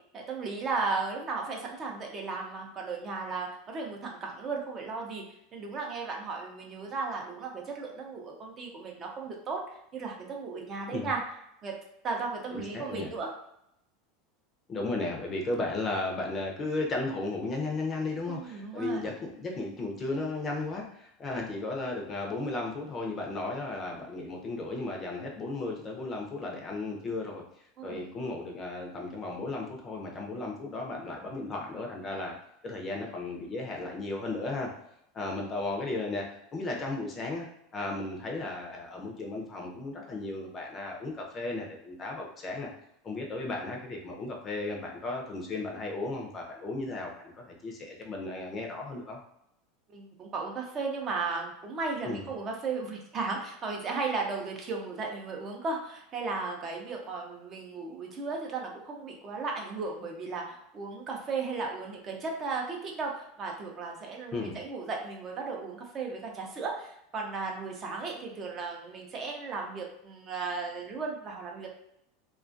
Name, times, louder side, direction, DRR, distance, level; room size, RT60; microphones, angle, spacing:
voice 1, 0.1-5.2 5.5-9.6 9.9-11.2 11.6-11.8 12.0-13.3 18.3-19.1 27.8-28.0 49.9-71.7, right 4 dB, 30° right, 0 dB, 0.6 m, -35 dB
voice 2, 12.5-13.1 14.7-27.5 27.8-32.4 32.6-34.7 35.1-42.7 43.0-49.2 52.0-52.2 64.3-64.6, left 2 dB, 30° left, 1 dB, 0.5 m, -35 dB
2.4 x 2.3 x 2.5 m, 0.76 s
supercardioid pair, 130°, 0 cm